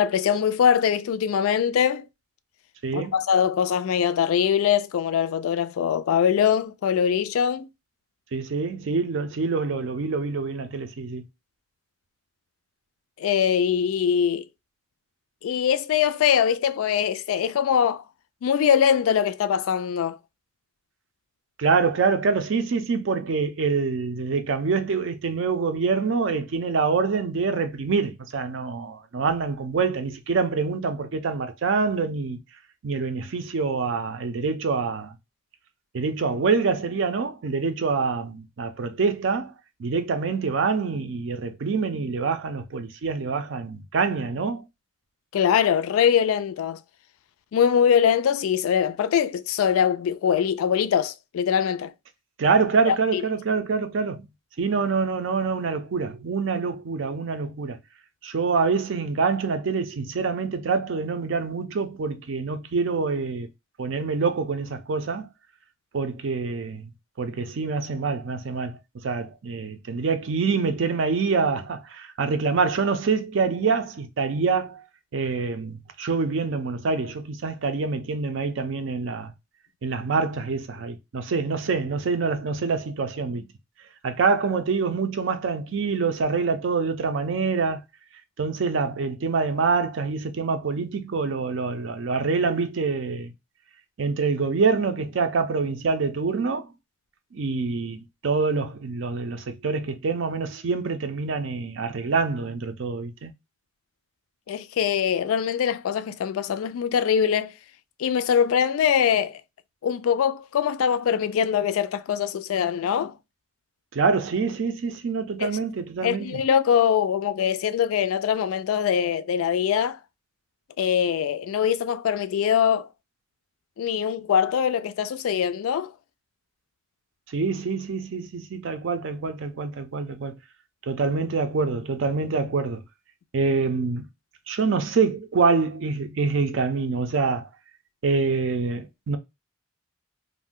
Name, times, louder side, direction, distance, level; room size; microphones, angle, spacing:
voice 1, 0.0-2.1 2.9-7.7 13.2-14.4 15.4-18.0 18.4-20.2 45.3-46.8 47.5-51.9 52.9-53.2 104.5-107.5 108.0-109.4 109.8-113.1 115.4-115.5 116.0-120.0 120.8-122.9 123.8-125.9, left 8 dB, 85° left, 0.3 m, -22 dB
voice 2, 2.8-3.1 8.3-11.2 21.6-32.4 32.8-35.1 35.9-39.5 39.8-44.6 52.4-54.3 54.6-57.8 58.2-63.5 63.8-65.3 65.9-66.9 67.2-68.8 69.0-74.8 75.1-79.3 79.8-83.4 84.0-87.8 88.4-93.3 94.0-96.7 97.3-103.3 113.9-116.4 127.3-130.3 130.9-132.8 133.3-134.0 134.5-137.5 138.0-139.2, right 4 dB, 60° right, 0.4 m, -25 dB
2.5 x 2.1 x 3.5 m
head